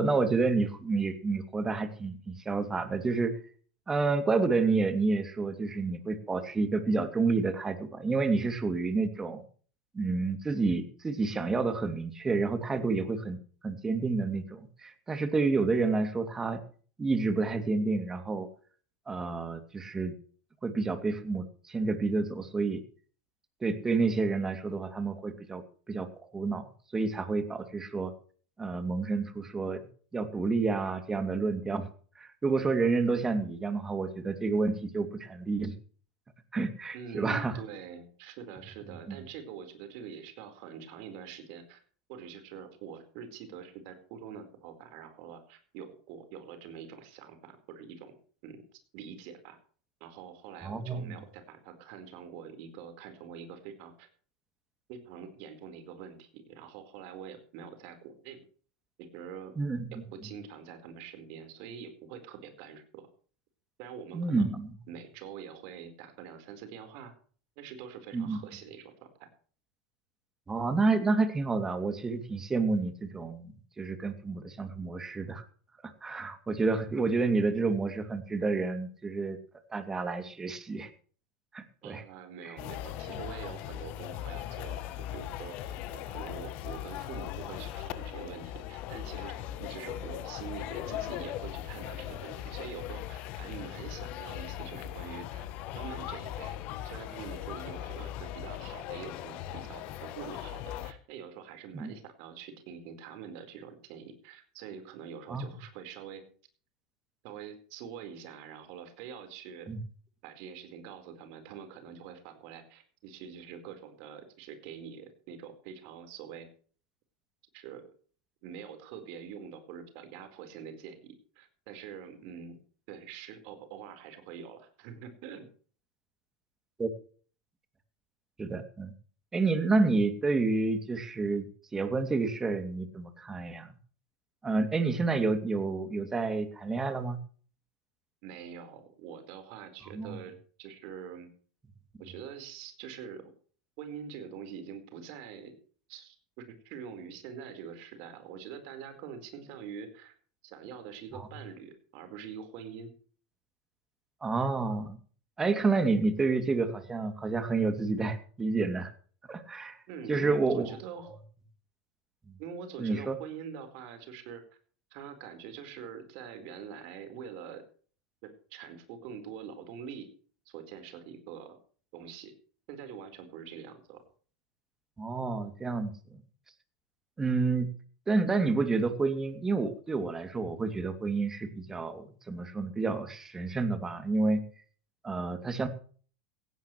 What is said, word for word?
那我觉得你你你活得还挺挺潇洒的，就是，嗯，怪不得你也你也说，就是你会保持一个比较中立的态度吧，因为你是属于那种，嗯，自己自己想要的很明确，然后态度也会很很坚定的那种。但是对于有的人来说，他意志不太坚定，然后，呃，就是会比较被父母牵着鼻子走，所以对对那些人来说的话，他们会比较比较苦恼，所以才会导致说。呃萌生出说要独立啊这样的论调。如果说人人都像你一样的话，我觉得这个问题就不成立了，是嗯，吧？对，是的，是的，但嗯这个我觉得这个也需要很长一段时间，或者就是我是记得是在初中的时候吧，然后有过有了这么一种想法或者一种嗯理解吧，然后后来我就没哦，有再把它看成过一个看成过一个非常非常严重的一个问题，然后后来我也没有在国内嘛，其实也不嗯经常在他们身边，所以也不会特别干涉。虽然我们可能嗯每周也会打个两三次电话，但是都是非常和嗯谐的一种状态。哦，那还那还挺好的啊，我其实挺羡慕你这种就是跟父母的相处模式的。我觉得我觉得你的这种模式很值得人就是大家来学习。对，啊，没有没有，其实我也有很多功课要做，就比如说，可能我我跟父母不会去讨论这个问题，但其实就是我心里面自己也会去探讨这个问题，所以有时候还蛮想要一些就是关于他们这一块的，虽然他们都已经过得是比较好的一个状态，比较不是那么好的，但有时候还是蛮想要去听一听他们的这种建议，所以可能有时候就啊，会稍微稍微作一下，然后了非要去嗯把这件事情告诉他们，他们可能就会反过来继续就是各种的，就是给你那种非常所谓就是没有特别用的或者比较压迫性的建议，但是嗯，对，是偶偶尔还是会有了。对，是的，嗯。哎，你那你对于就是结婚这个事儿你怎么看呀？嗯，哎，你现在有有有在谈恋爱了吗？没有，我的话觉哦，得就是，我觉得就是婚姻这个东西已经不再就是适用于现在这个时代了。我觉得大家更倾向于想要的是一个哦，伴侣，而不是一个婚姻。哦，哎，看来你你对于这个好像好像很有自己的理解呢。嗯，就因为我总觉是我，得因为我总觉得你说，婚姻的话，就是它感觉就是在原来为了呃产出更多劳动力所建设的一个东西，现在就完全不是这个样子了。哦，这样子，嗯，但但你不觉得婚姻，因为我对我来说，我会觉得婚姻是比较怎么说呢，比较神圣的吧，因为呃，它相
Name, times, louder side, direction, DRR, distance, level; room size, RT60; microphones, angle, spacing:
voice 1, 0.0-3.4 3.9-9.4 9.9-13.4 13.6-16.6 17.0-18.5 19.1-20.1 20.6-22.8 23.6-26.1 26.3-28.1 28.6-29.9 30.1-31.9 32.2-35.7 36.5-37.6 39.1-39.2 50.6-51.1 59.6-60.0 64.1-64.7 68.1-68.4 70.5-75.4 75.8-79.4 79.7-80.9 81.5-82.0 82.4-82.5 83.1-83.2 101.7-101.9 105.3-105.5 109.7-109.8 126.8-126.9 128.4-128.9 129.3-131.5 131.7-133.7 134.4-137.2 139.9-140.2 151.1-151.3 154.2-155.0 155.4-158.9 159.3-159.8 160.1-160.7 162.8-163.2 175.0-176.2 177.2-177.7 178.1-184.4 185.0-185.7, right 3 dB, 15° right, 9 dB, 2.7 m, -29 dB
voice 2, 36.9-41.8 42.1-48.2 48.4-49.6 50.0-54.1 54.9-58.4 59.0-59.5 60.1-63.1 63.8-64.5 64.9-67.1 67.6-69.3 81.8-84.8 85.1-89.3 89.6-95.5 95.7-96.6 96.8-106.3 107.2-109.7 110.2-116.5 117.5-117.8 118.4-122.6 122.9-125.5 138.2-141.3 142.0-143.3 143.8-145.6 145.9-150.1 150.4-152.9 159.9-161.1 162.4-164.4 164.9-167.6 168.2-170.1 170.5-171.6 171.9-172.3 172.7-174.0, right 7 dB, 55° right, 7 dB, 4.4 m, -45 dB
sound 1, 82.6-100.9, left 12 dB, 50° left, 1.5 m, -39 dB
17.5 x 16.5 x 3.2 m, 0.43 s
figure-of-eight pair, 85°, 3 cm